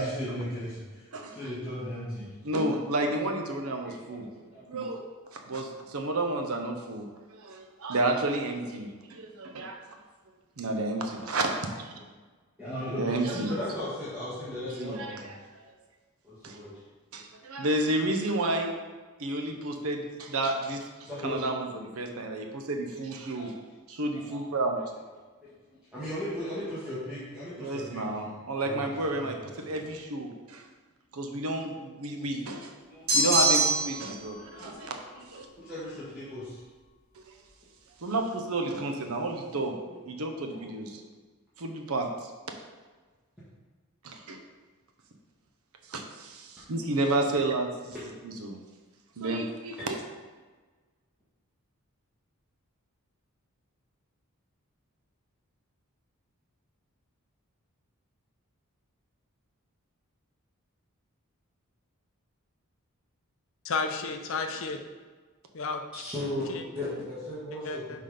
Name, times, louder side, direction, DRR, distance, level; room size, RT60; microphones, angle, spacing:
voice 1, 0.0-2.4 4.0-4.7 10.6-10.7 11.0-11.4 12.0-12.1 12.6-15.3 16.2-16.8 21.0-21.4 23.3-23.5 24.1-24.4 25.4-29.4 29.7-29.9 32.9-33.1 34.5-34.9 35.6-36.6 39.9-40.7 66.0-66.4 66.7-68.0, left 1 dB, 5° right, -12 dB, 1.5 m, -37 dB
voice 2, 2.4-4.3 4.7-5.0 5.3-9.8 10.6-11.5 11.8-11.9 12.9-13.5 14.8-15.2 16.4-16.6 17.1-18.7 19.2-23.5 23.9-24.8 27.6-30.6 31.1-32.7 33.1-35.5 38.0-39.7 40.1-41.0 41.6-42.1 44.0-44.4 45.9-47.9 48.2-48.6 49.2-50.0, right 2 dB, 80° right, 3 dB, 0.8 m, -31 dB
sound 1, 33.1-34.1, right 1 dB, 45° right, 1.2 m, -23 dB
voice 3, 63.6-64.8 65.5-65.8 66.5-66.6 67.6-68.0, left 4 dB, 60° left, 5 dB, 0.6 m, -32 dB
5.8 x 3.7 x 5.0 m, 1.4 s
head